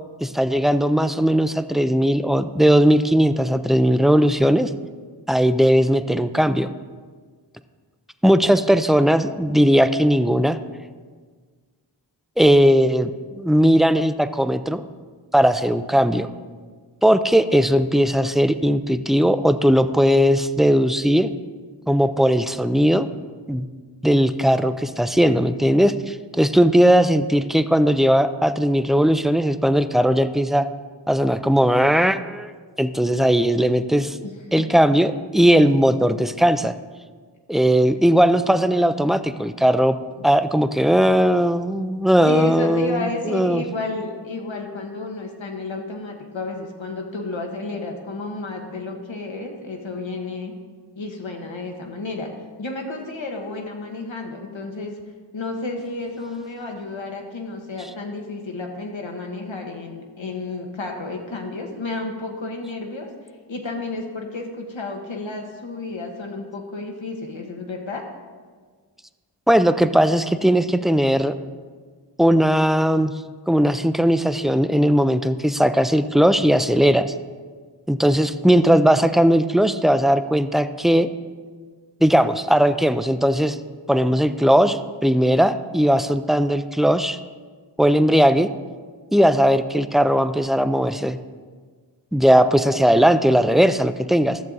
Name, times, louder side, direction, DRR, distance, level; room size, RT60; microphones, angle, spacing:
voice 1, 0.2-4.7 5.3-6.7 8.2-10.6 12.4-13.1 13.4-14.8 15.3-16.3 17.0-21.3 21.9-23.1 23.5-23.7 24.0-30.7 31.1-32.5 32.8-34.2 34.5-36.7 37.5-40.0 40.2-43.6 69.5-71.3 72.2-73.1 73.5-77.1 77.9-81.1 82.0-83.6 83.9-87.2 87.8-88.5 89.1-91.2 92.1-94.4, equal, ahead, 10 dB, 0.3 m, -18 dB
voice 2, 34.2-34.7 42.2-50.5 51.0-52.3 52.6-54.9 55.3-63.1 63.5-68.0, left 3 dB, 80° left, 2 dB, 1.4 m, -31 dB
12.0 x 7.4 x 4.0 m, 1.5 s
wide cardioid pair, 45°, 45 cm